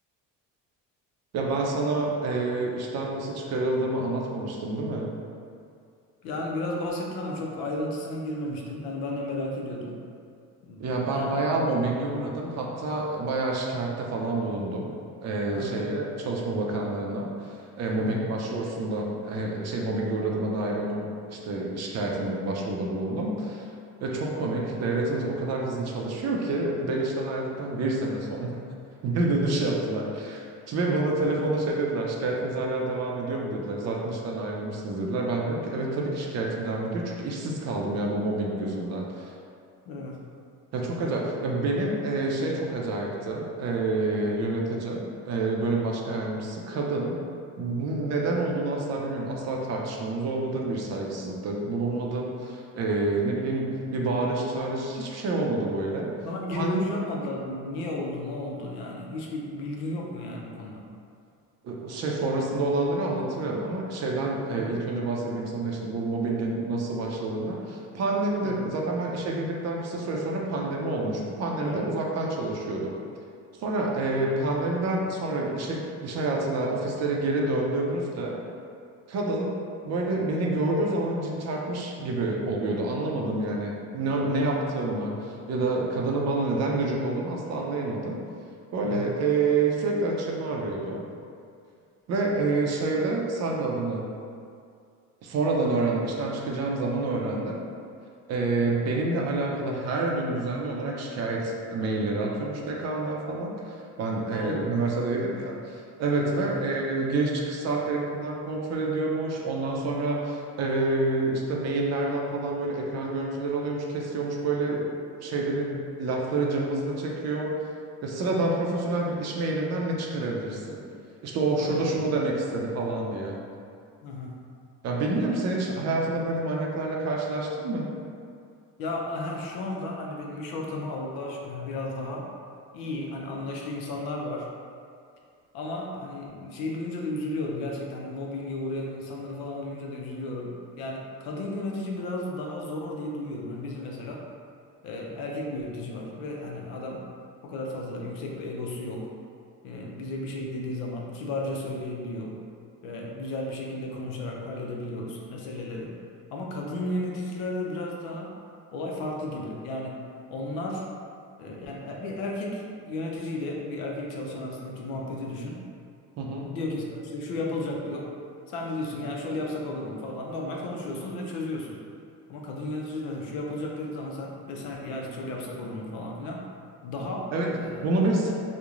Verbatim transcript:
Ya ben sana eee işten nasıl çıkarıldığımı anlatmamıştım, değil mi? Yani biraz bahsettin ama çok ayrıntısına girmemiştin. Yani ben de merak ediyordum. Ya ben Yani bayağı mobbinge uğradım. Hatta bayağı şikayette falan bulundum. Eee şeye, Çalışma Bakanlığı'na. Eee mobbing başvurusunda eee, şey mobbinge uğradığıma dair onun işte şikayetinin başvuruda bulundum. Ve çok komik. Devletimiz o kadar hızlı çalışıyor ki ben işten ayrıldıktan bir sene sonra bir dönüş yaptılar. Ve bana telefonda şey dediler, şikayetiniz hala devam ediyor mu dediler. Zaten işten ayrılmışsınız dediler. Ben dedim ki evet tabii ki şikayetim devam ediyor. Çünkü işsiz kaldım yani bu mobbing yüzünden. evet. Ya çok acayip. Ya benim e, şey çok acayipti. E, yöneticim, e, bölüm başkan yardımcısı kadın. Bunun neden olduğunu asla bilmiyorum. Asla tartışmamız olmadı. Bir saygısızlıkta bulunmadım. E, ne bileyim bir bağırış çağırış hiçbir şey olmadı böyle. Sana bir geri dönüş Hangi yapmadılar mı? Niye oldu? Ne oldu yani? Hiçbir bilgin yok mu yani bu konuda? şey sonrasında olanları anlatıyorum ama şeyden e, ilk önce bahsedeyim sana işte bu mobbingin nasıl başladığını. Pandemide zaten ben işe girdikten kısa süre sonra pandemi olmuştu. Pandemide Evet. uzaktan çalışıyordum. Sonra e, pandemiden sonra işe, iş hayatına, ofislere geri döndüğümüzde kadın böyle beni gördüğü zaman için çarpmış gibi oluyordu. Anlamadım yani ne, ne yaptığımı ya da kadının bana neden gıcık olduğunu asla anlayamadım. Böyle e, sürekli açığımı arıyordu. Ve e, şeyde sen de adını sonradan öğrendim. İşten çıkacağım zaman öğrendim. E, benimle alakalı her gün düzenli olarak şikayet mailleri atıyormuş dekanlığa falan. Ben e, Allah. üniversitedeydim ya. Evet ve e, giriş çıkış saatlerinden kontrol ediyormuş. Ondan sonra e, işte maillerden falan böyle ekran görüntüleri alıyormuş, kesiyormuş böyle şeyleri, lafları cımbızla çekiyor. Ve sıradan profesyonel bir iş mailinden ne çıkarabilirsin? İşte o şurada şunu demek istedi falan diye. Hı hı. Ya bilmiyorum sen hiç hayatında böyle manyaklarla karşılaştın mı? Ya hani şu anda hani benim iş ortamı Allah'a şükür biraz daha iyi. Hani anlaşılan insanlar var. Ama hani şey duyunca da üzülüyorum gerçekten. Hani mobbinge uğrayan insanları falan duyunca da üzülüyorum. Yani kadın yönetici biraz daha zor diye duyuyorum. Yani bizim mesela e, erkek bir yönetici var ve hani adam o kadar fazla yüksek bir egosu yok. E, bize bir şey dediği zaman kibarca söyleyebiliyor ve güzel bir şekilde konuşarak halledebiliyoruz meseleleri. Ama kadın yöneticilerde biraz daha olay farklı gibi. Yani onlar e, yani bir erkek yöneticiyle bir erkek çalışan arasındaki muhabbeti düşün. Hı hı. Diyor ki sana işte şu yapılacak diyor. Sen de diyorsun yani şöyle yapsak olur mu falan. Normal konuşuyorsun ve çözüyorsun. Ama kadın yöneticiler şu yapılacak dediği zaman sen desen ki ya işte şöyle yapsak olur mu falan filan. Daha Evet, bunu biz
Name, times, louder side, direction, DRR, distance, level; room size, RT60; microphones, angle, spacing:
voice 1, 1.3-5.1 10.8-14.9 15.2-23.7 24.0-28.6 29.0-39.3 40.7-47.2 47.6-56.1 56.5-56.8 61.6-72.9 73.6-78.4 79.1-79.5 79.8-88.2 88.7-91.0 92.1-94.1 95.2-97.7 98.3-117.5 118.0-120.8 121.2-123.4 124.8-127.9 166.2-166.6 177.3-177.5 177.8-178.3, right 2 dB, 50° right, -1 dB, 0.5 m, -28 dB
voice 2, 6.2-10.0 10.6-11.4 15.5-15.9 18.0-18.3 31.3-31.5 39.9-40.2 56.2-60.8 64.5-64.7 68.4-68.6 71.6-71.9 85.3-85.4 88.8-89.1 104.3-105.2 106.3-106.6 121.6-121.9 124.0-124.4 128.8-132.3 132.7-134.5 135.5-144.2 144.8-147.0 147.4-149.1 149.6-152.3 152.8-156.0 156.3-158.3 158.7-160.0 160.3-160.9 161.4-165.7 166.5-168.1 168.5-171.8 172.3-176.5 176.8-177.9, left 2 dB, 85° left, -1 dB, 0.5 m, -34 dB
3.0 x 2.1 x 2.4 m, 2.3 s
cardioid pair, 105°, 34 cm